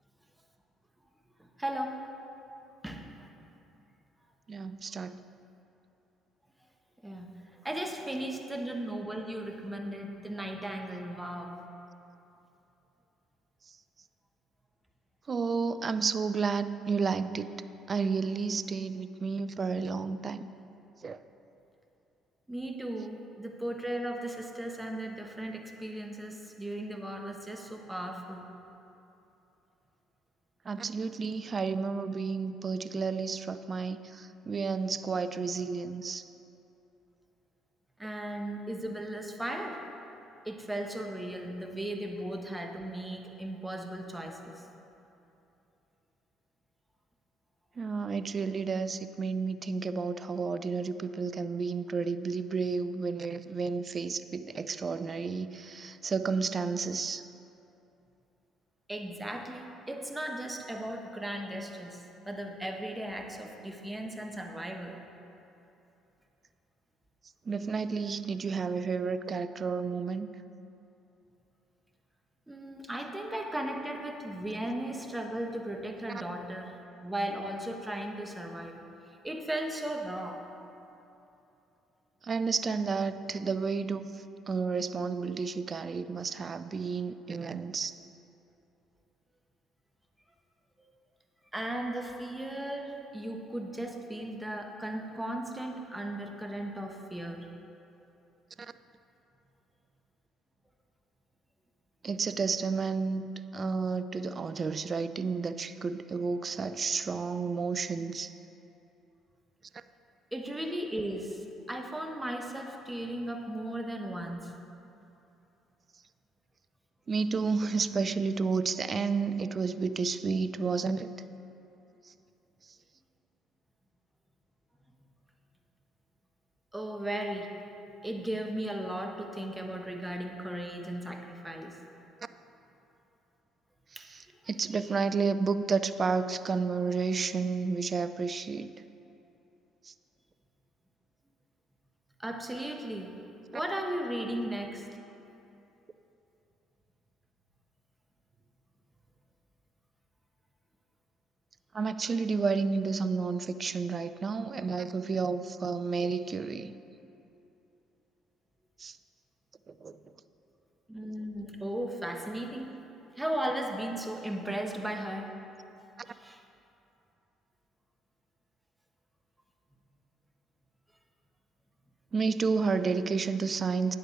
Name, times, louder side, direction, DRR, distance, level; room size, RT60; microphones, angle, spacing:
voice 1, 1.6-2.0 2.8-3.3 7.0-7.3 7.6-11.5 22.5-28.5 38.0-39.8 40.4-44.6 58.9-65.0 72.5-78.8 79.2-80.4 91.5-97.5 110.3-114.5 126.7-127.5 128.0-131.8 134.0-134.1 142.2-143.2 143.5-144.9 160.9-162.7 163.2-165.3 166.1-166.4, right 1 dB, 10° right, 3 dB, 1.2 m, -36 dB
voice 2, 4.5-5.2 15.3-17.5 17.9-20.4 21.0-21.2 30.7-36.2 47.8-57.2 67.5-70.3 82.2-84.1 84.5-88.0 102.0-108.3 117.1-121.1 134.1-134.2 134.5-138.7 139.9-140.0 151.7-156.7 158.8-159.0 159.7-160.0 172.1-174.0, right 5 dB, 40° right, 13 dB, 0.4 m, -31 dB
9.8 x 8.1 x 4.7 m, 2.9 s
hypercardioid pair, 50°, 0 cm